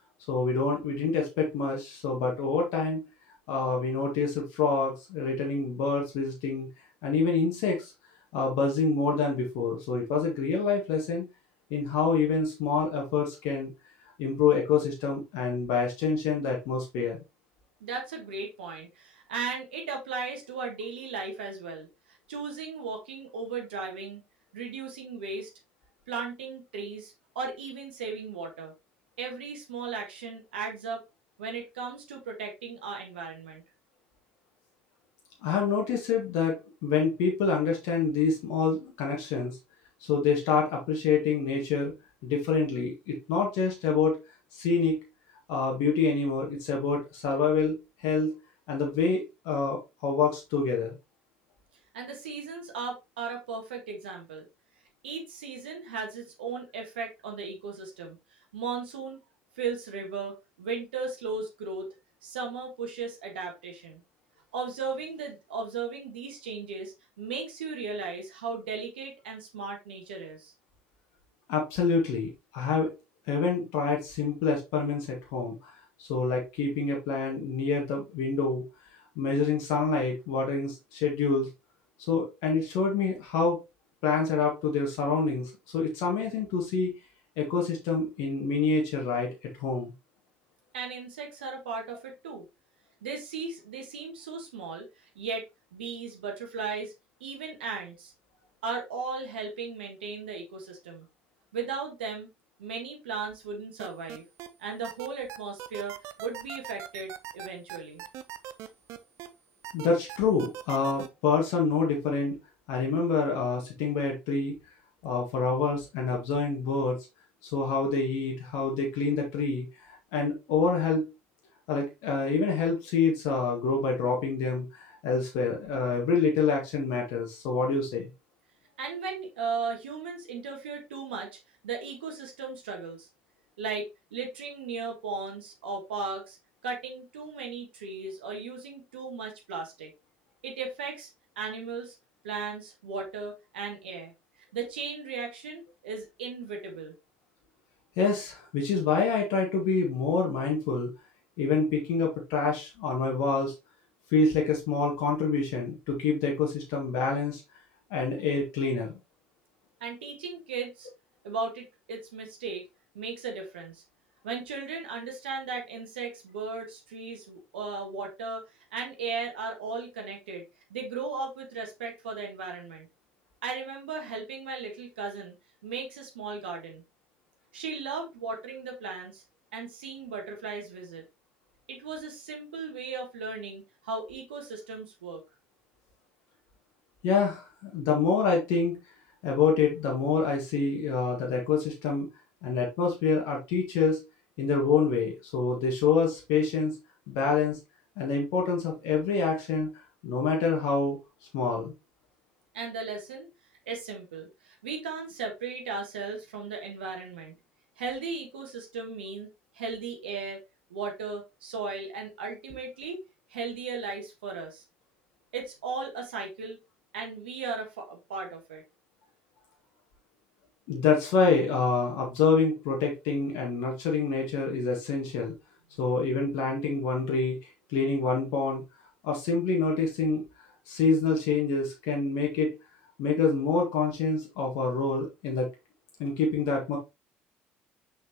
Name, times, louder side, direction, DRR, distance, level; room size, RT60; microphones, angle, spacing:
voice 1, 0.3-3.0 3.5-6.7 7.0-7.9 8.3-11.2 11.7-13.7 14.2-17.2 35.4-39.6 40.0-41.9 42.2-44.2 44.5-45.0 45.5-48.4 48.7-51.0 71.5-72.9 73.3-75.7 76.0-78.6 79.1-81.5 82.1-83.6 84.0-86.9 87.4-89.9 109.7-112.4 112.7-114.6 115.0-117.0 117.4-121.1 121.7-128.1 148.0-150.9 151.4-153.5 154.1-157.4 157.9-159.0 187.0-188.8 189.2-192.1 192.4-194.0 194.4-196.8 197.1-197.6 198.0-199.7 200.0-201.0 201.3-201.7 220.7-225.3 225.8-228.6 229.0-230.2 230.7-232.6 233.0-235.5 236.0-236.8, left 5 dB, 70° left, 1 dB, 1.7 m, -27 dB
voice 2, 17.8-24.2 24.5-25.5 26.1-28.7 29.2-31.0 31.4-33.6 51.9-54.5 55.0-58.2 58.5-59.2 59.6-61.9 62.2-64.0 64.5-70.5 90.7-92.4 93.0-95.4 95.7-96.9 97.2-98.1 98.6-101.1 101.5-102.3 102.6-104.2 104.6-108.0 128.8-131.4 131.6-133.1 133.6-136.4 136.6-139.9 140.4-141.1 141.4-141.9 142.2-144.1 144.5-146.9 159.8-160.9 161.2-162.6 162.9-163.8 164.2-168.4 168.7-170.4 170.7-172.9 173.4-175.3 175.6-176.8 177.5-179.2 179.5-181.0 181.7-185.2 202.5-203.3 203.7-207.3 207.8-209.3 209.5-210.4 210.7-213.0 213.3-214.6 215.3-216.6 216.9-218.6, right 4 dB, 80° right, 2 dB, 1.5 m, -36 dB
sound 1, 103.8-104.5 104.8-109.3 109.6-111.1, right 12 dB, 60° right, 0.7 m, -40 dB
6.2 x 5.2 x 2.9 m, 0.23 s
hypercardioid pair, 55°, 6 cm